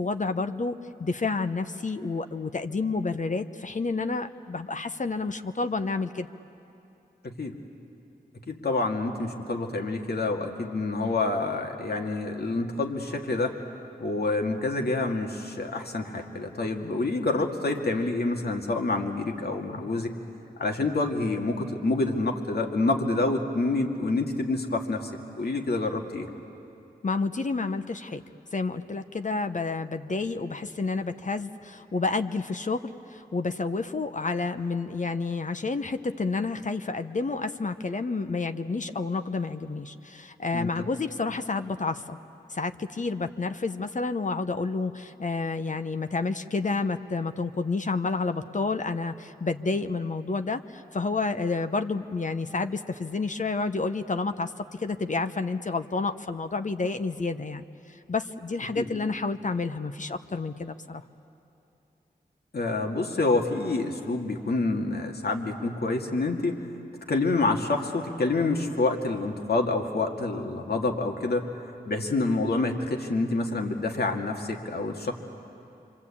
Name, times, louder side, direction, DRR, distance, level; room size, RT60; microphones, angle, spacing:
voice 1, 0.0-6.3 27.0-28.2 28.5-42.2 42.5-54.5 54.8-61.0, left 3 dB, 45° left, 8 dB, 0.9 m, -30 dB
voice 2, 7.2-7.6 8.5-13.6 14.0-20.2 20.6-25.1 25.4-26.3 40.5-40.9 58.8-58.9 62.5-66.6 67.1-71.5 71.9-75.1, left 2 dB, 65° left, 2 dB, 2.2 m, -27 dB
26.5 x 24.0 x 8.6 m, 2.8 s
cardioid pair, 45°, 17 cm